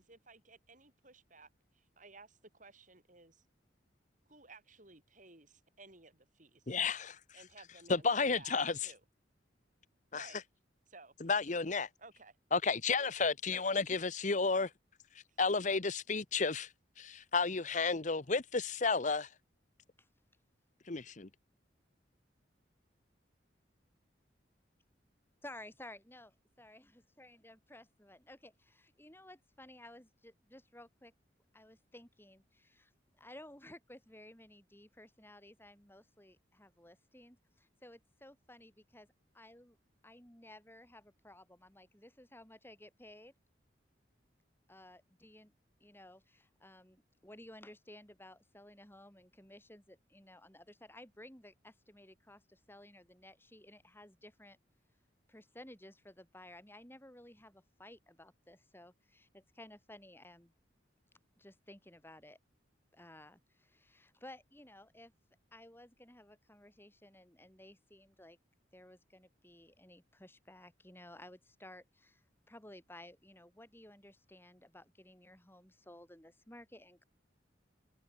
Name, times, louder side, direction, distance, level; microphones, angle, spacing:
voice 1, 0.0-3.4 4.3-6.8 7.3-8.6 8.8-9.0 10.1-10.4 10.9-11.1 12.0-12.4 13.5-13.7 15.3-15.4, right 3 dB, 45° right, 6.1 m, -57 dB
voice 2, 6.7-7.2 7.9-8.8 10.1-10.3 11.2-11.9 12.5-14.7 15.4-16.7 17.0-19.3 20.9-21.3, left 4 dB, 40° left, 0.9 m, -32 dB
voice 3, 25.4-31.1 31.5-32.9 33.2-39.1 39.3-39.8 40.0-43.3 44.7-45.5 45.8-54.6 55.3-60.5 61.4-62.4 62.9-65.1 65.5-68.4 68.7-77.0, left 1 dB, 10° left, 7.6 m, -56 dB
head